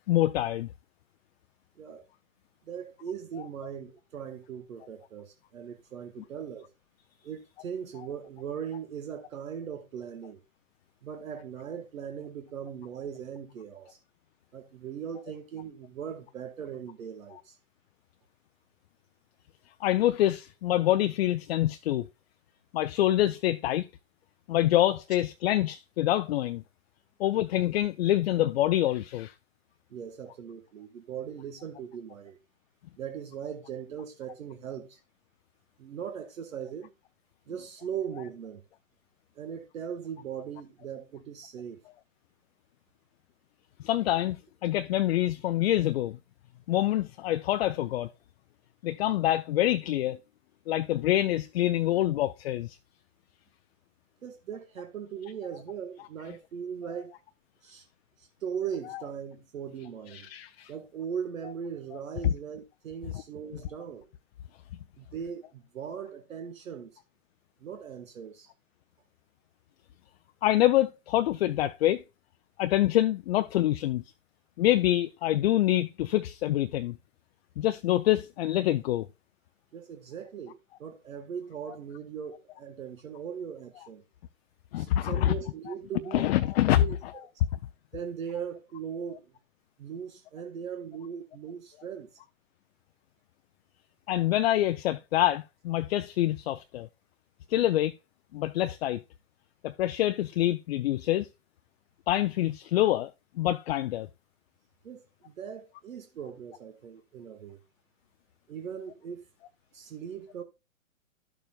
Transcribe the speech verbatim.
More tired. Yeah, that is the mind trying to protect us, and it's trying to tell us. It thinks wor- worrying is a kind of planning, but at night planning become noise and chaos. But real thinking work better in daylights. I notice my body feels tense too. My shoulders stay tight. My jaw stays clenched without knowing. Overthinking lives in the body also. Yes, absolutely. The body listen to the mind. That is why gentle stretching helps. Not exercising, just slow movement, and it tells the body that it is safe. Sometimes I get memories from years ago, moments I thought I forgot. They come back very clear, like the brain is cleaning old boxes. Yes, that happened to me as well. Night feels like s- storage time for the mind. Like old memories rise when things slows down. They want attentions, not answers. I never thought of it that way. Attention, not solutions. Maybe I do need to fix everything. Just notice and let it go. Yes, exactly. Not every thought need your attention or your action. S- Some just need to be experienced. Then they are low, loose, and they are low, loose strengths. And when I accept that, my chest feels softer. Still awake, but less tight. The pressure to sleep reduces. Time feels slower, but kinder. Yes, that is progress, I think, in a way. Even if sleep comes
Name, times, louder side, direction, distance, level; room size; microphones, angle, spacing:
voice 1, 0.1-0.7 19.8-22.1 22.7-23.9 24.5-26.6 27.2-29.3 43.8-44.4 44.6-46.2 46.7-48.1 48.8-50.2 50.7-52.8 60.1-60.7 70.4-72.0 72.6-74.0 74.6-77.0 77.6-79.1 84.7-85.4 86.1-87.1 94.1-96.9 97.5-97.9 98.3-99.0 99.6-101.3 102.1-103.1 103.4-104.1, left 14 dB, 50° left, 0.5 m, -26 dB
voice 2, 2.6-6.7 7.2-10.4 11.0-14.0 14.5-17.6 29.9-32.4 33.0-35.0 35.8-36.9 37.5-38.6 39.3-41.8 54.2-57.1 57.6-57.9 58.2-60.3 60.7-64.1 65.0-67.0 67.6-68.5 79.7-84.0 84.8-86.3 86.8-87.0 87.9-89.3 89.8-92.1 104.8-107.6 108.5-109.3 109.7-110.4, right 8 dB, 75° right, 1.6 m, -39 dB
12.0 x 7.0 x 2.4 m
hypercardioid pair, 120°, 41 cm